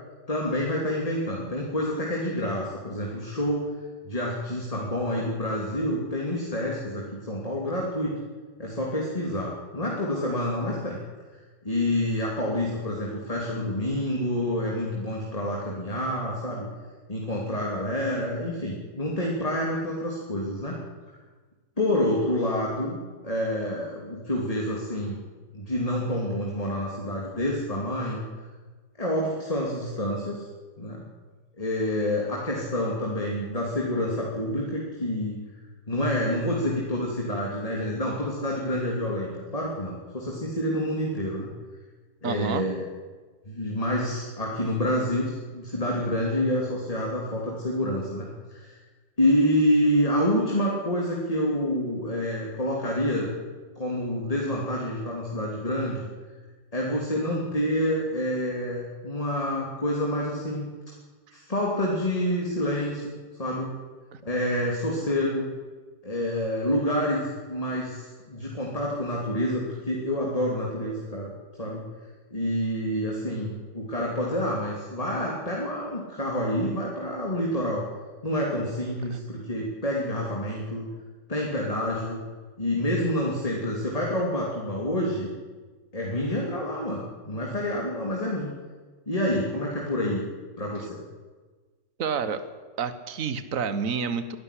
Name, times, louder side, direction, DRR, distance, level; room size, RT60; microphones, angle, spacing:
voice 1, 0.3-3.7 4.0-8.1 8.6-11.0 11.6-16.7 17.1-20.8 21.8-25.2 25.5-28.2 29.0-30.4 30.8-31.0 31.6-35.4 35.9-41.5 42.2-42.9 43.5-48.8 49.2-53.3 53.8-56.1 56.7-60.6 61.3-63.1 63.4-63.8 64.2-65.5 66.0-71.3 71.6-71.8 72.3-77.8 78.2-80.9 81.3-82.2 82.6-85.3 85.9-88.5 89.1-90.2 90.6-91.0, left 1 dB, 20° left, -3 dB, 2.9 m, -28 dB
voice 2, 42.2-42.7 92.0-92.4 92.8-94.4, right 6 dB, 50° right, 11 dB, 1.5 m, -29 dB
22.0 x 12.0 x 10.0 m, 1.4 s
omnidirectional pair, 2.0 m